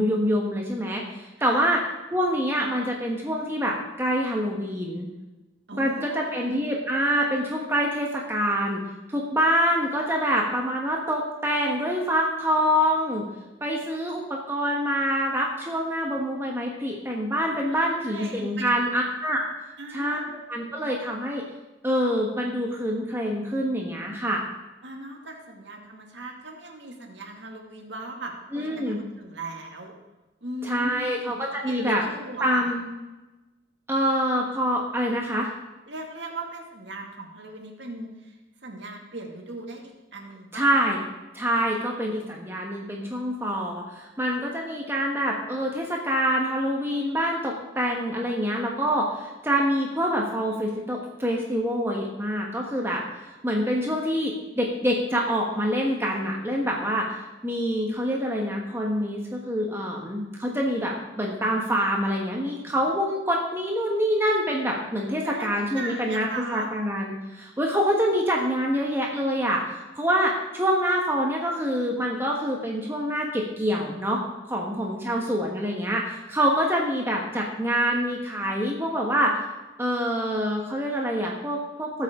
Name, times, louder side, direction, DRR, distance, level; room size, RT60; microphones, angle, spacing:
voice 1, 0.0-1.8 2.1-5.1 5.8-8.8 9.1-13.3 13.6-19.4 19.9-20.2 20.5-21.4 21.8-24.4 28.5-29.0 30.6-32.0 32.4-32.9 33.9-35.5 40.5-41.0 41.3-74.2 74.5-79.4 79.8-82.0, equal, 10° right, -1 dB, 1.3 m, -26 dB
voice 2, 1.5-1.8 5.7-6.6 17.6-18.7 19.8-20.3 24.8-29.9 30.4-31.4 31.7-32.7 35.9-38.3 38.6-40.9 42.0-42.4 65.2-66.7 75.1-75.2, right 2 dB, 70° right, 1 dB, 2.2 m, -38 dB
18.5 x 8.1 x 3.7 m, 1.1 s
head